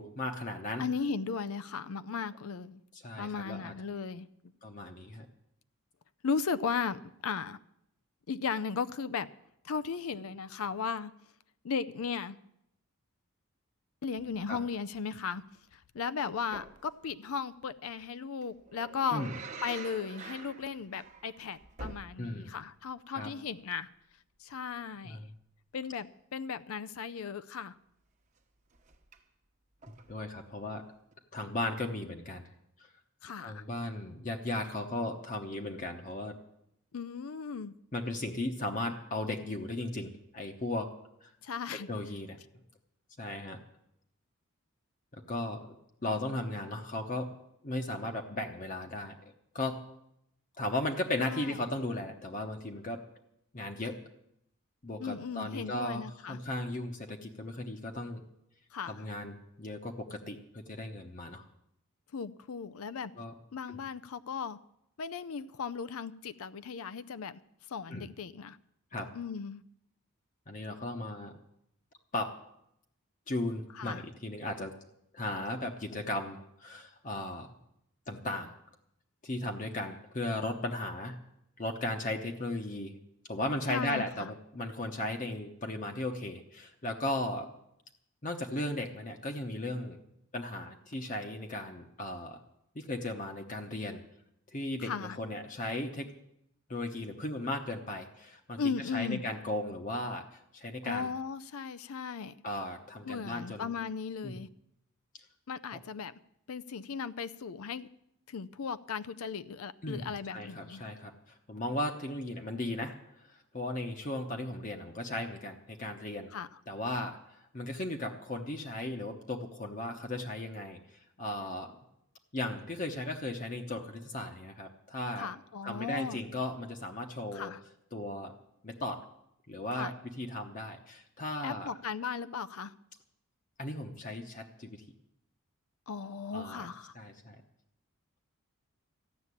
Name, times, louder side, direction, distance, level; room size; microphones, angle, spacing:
voice 1, 0.0-0.8 2.9-3.7 4.6-5.3 14.5-14.6 19.1-19.3 22.2-22.5 23.1-23.3 25.0-25.2 30.1-30.8 31.3-32.4 32.8-32.9 33.4-36.3 37.9-40.9 41.2-41.3 41.7-42.4 43.2-43.6 45.1-45.7 46.0-47.3 47.6-49.8 50.6-53.0 53.5-54.0 54.8-58.2 58.8-61.4 63.2-63.3 63.7-63.8 67.9-68.1 68.9-69.1 70.5-71.3 72.1-72.4 73.3-74.7 75.1-77.5 78.1-78.6 79.2-81.2 81.6-83.0 83.3-87.5 88.2-90.0 90.3-92.4 92.7-94.0 94.5-96.1 96.7-98.6 98.9-101.1 102.4-103.7 104.2-104.4 109.8-113.0 113.3-116.3 116.7-120.8 121.2-121.7 122.3-125.3 125.6-127.5 127.9-128.3 128.6-129.0 129.5-131.7 133.6-134.8 136.3-136.7 136.9-137.4, left 1 dB, 35° left, 0.9 m, -36 dB
voice 2, 0.8-2.8 3.2-4.3 6.2-7.6 8.3-9.3 9.6-11.1 11.6-12.4 14.0-15.4 15.7-19.3 19.6-23.9 24.4-25.2 25.7-27.8 33.2-33.6 36.9-37.7 41.4-41.9 51.2-51.6 55.0-56.4 58.7-59.1 62.1-63.1 63.5-64.6 65.0-67.4 67.7-68.6 69.1-69.6 73.7-74.0 83.7-84.3 94.8-95.2 98.6-99.2 100.8-102.3 103.0-104.5 105.5-106.1 106.5-107.9 108.3-110.8 116.3-116.5 125.2-126.2 127.3-127.6 129.7-129.9 131.4-132.7 135.9-136.9, left 6 dB, 75° left, 0.5 m, -36 dB
sound 1, 16.5-16.8 18.4-22.6 22.9-23.0 28.7-29.2 29.8-30.2 31.1-31.2, right 4 dB, 35° right, 1.1 m, -46 dB
14.0 x 7.2 x 9.7 m
head